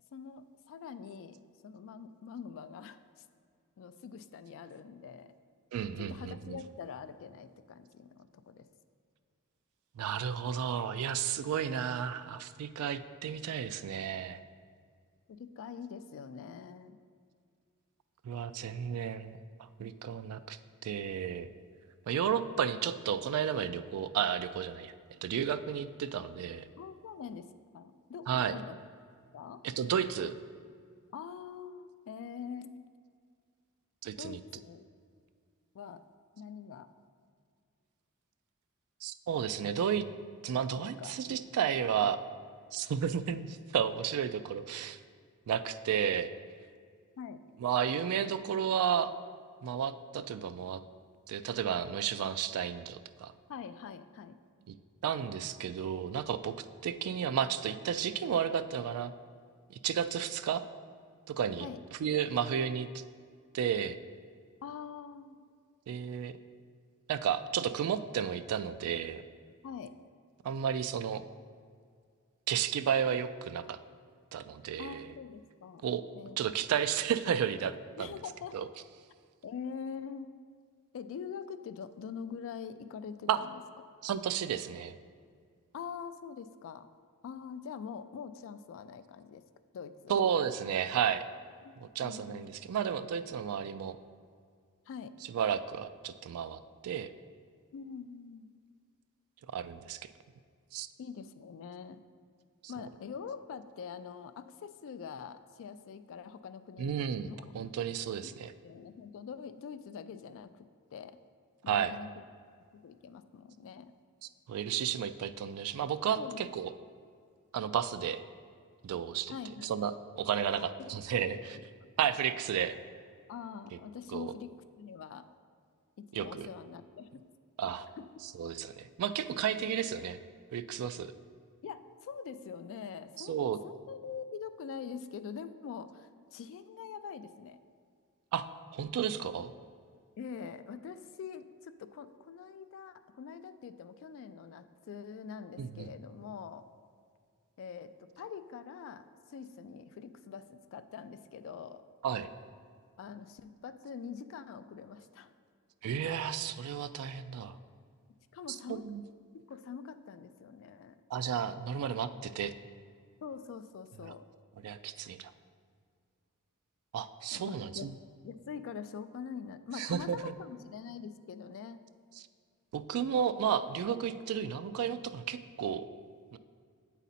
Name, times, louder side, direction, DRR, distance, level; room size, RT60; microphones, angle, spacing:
voice 1, 0.1-3.2 3.8-5.3 6.0-8.7 15.3-17.0 26.8-28.8 29.3-29.6 31.1-32.8 34.2-34.9 35.7-36.0 36.3-36.9 40.5-41.4 47.2-47.4 53.5-54.4 61.6-61.8 64.6-65.5 69.6-69.9 74.8-75.8 76.1-76.4 78.0-78.7 79.4-80.3 80.9-83.6 85.7-86.9 87.2-89.4 89.7-90.2 91.6-91.7 92.0-92.5 94.9-95.2 97.7-98.5 101.0-102.0 102.7-107.4 108.2-108.3 108.6-110.7 110.9-111.2 111.6-112.1 112.8-113.9 116.2-116.7 119.3-119.7 120.5-120.9 121.2-121.5 121.8-121.9 123.3-124.5 124.8-125.2 126.0-127.1 128.0-128.1 131.6-137.6 140.2-146.7 147.6-151.8 153.0-155.3 158.3-158.8 159.5-161.0 163.2-164.3 167.3-167.9 168.2-171.8, left 6 dB, 60° left, 12 dB, 0.3 m, -44 dB
voice 2, 5.7-6.6 10.0-14.4 18.2-19.4 19.8-21.5 22.1-24.9 25.2-26.7 28.3-28.6 29.6-30.3 34.0-34.4 39.0-40.1 40.4-42.2 42.7-45.0 45.5-46.3 47.6-49.1 49.6-50.8 51.3-53.3 55.0-59.1 59.7-60.6 61.3-63.0 63.5-64.0 65.9-66.3 67.1-69.2 70.4-71.3 72.5-73.8 74.3-75.1 75.8-76.1 76.4-78.2 78.5-78.6 83.3-83.4 84.0-85.0 90.1-91.3 91.8-94.0 95.3-97.1 99.5-100.0 100.7-100.9 106.8-108.5 111.7-111.9 114.2-116.7 117.5-118.2 118.8-119.3 119.6-121.6 122.0-122.8 124.1-124.3 126.1-126.5 127.6-127.9 128.3-130.2 130.5-131.1 133.2-133.6 138.3-138.5 138.7-139.5 145.6-145.9 152.0-152.3 155.8-157.6 158.7-159.0 161.1-162.5 164.0-164.1 164.6-165.3 166.9-167.9 169.7-170.3 172.7-175.9 176.3-176.4, right 8 dB, 75° right, 15 dB, 0.3 m, -32 dB
8.1 x 4.1 x 4.1 m, 2.1 s
head